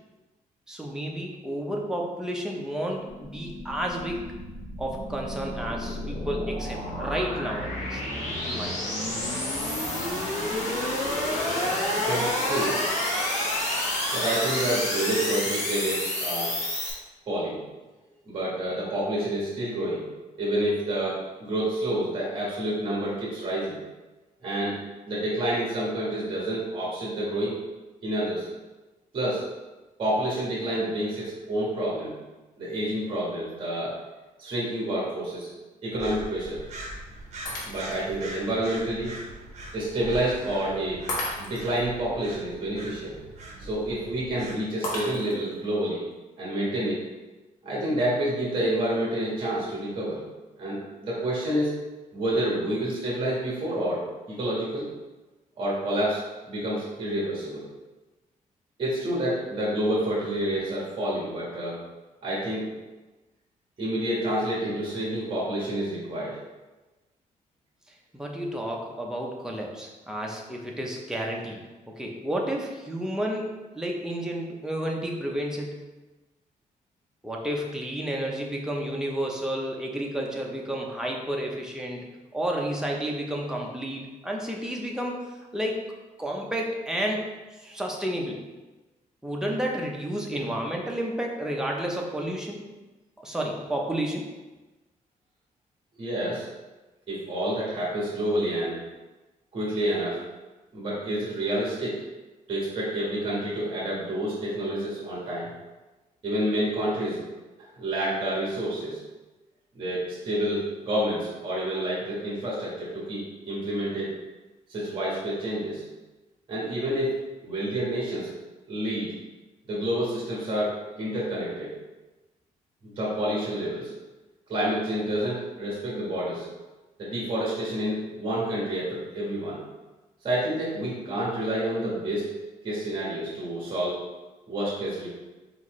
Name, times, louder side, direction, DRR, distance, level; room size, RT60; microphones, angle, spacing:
voice 1, 0.7-4.2 4.8-8.0 8.4-9.0 68.1-71.6 71.9-75.8 77.2-82.1 82.3-85.9 86.2-87.2 87.5-88.4 89.2-92.6 93.2-94.3, right 1 dB, 5° right, -1 dB, 0.6 m, -31 dB
sound 1, 3.0-16.9, left 1 dB, 55° left, 1.4 m, -29 dB
voice 2, 12.1-12.8 14.1-16.5 17.3-17.6 18.2-20.1 20.4-23.8 24.4-24.8 25.0-27.6 28.0-28.5 29.1-29.4 30.0-32.1 32.6-33.9 34.4-35.5 35.8-36.6 37.7-39.1 39.7-41.0 41.4-43.1 43.6-46.0 46.4-47.0 47.6-50.2 50.6-51.7 52.1-54.9 55.6-57.7 58.8-61.8 62.2-62.7 63.8-66.4 96.0-96.5 97.1-98.8 99.5-100.2 100.7-102.0 102.5-105.5 106.2-107.2 107.8-109.0 109.7-114.1 114.7-115.8 116.5-118.3 118.7-119.1 119.6-121.7 122.8-123.9 124.5-126.5 127.0-129.6 130.2-132.3 132.6-134.0 134.5-135.1, right 1 dB, 35° right, -7 dB, 1.4 m, -28 dB
sound 2, 35.9-44.6, right 1 dB, 55° right, 0.8 m, -42 dB
Shatter, 37.5-38.2 38.7-38.8 41.1-41.8 44.8-45.6, left 1 dB, 85° left, 1.1 m, -34 dB
4.1 x 3.7 x 3.1 m, 1.2 s
cardioid pair, 155°, 14 cm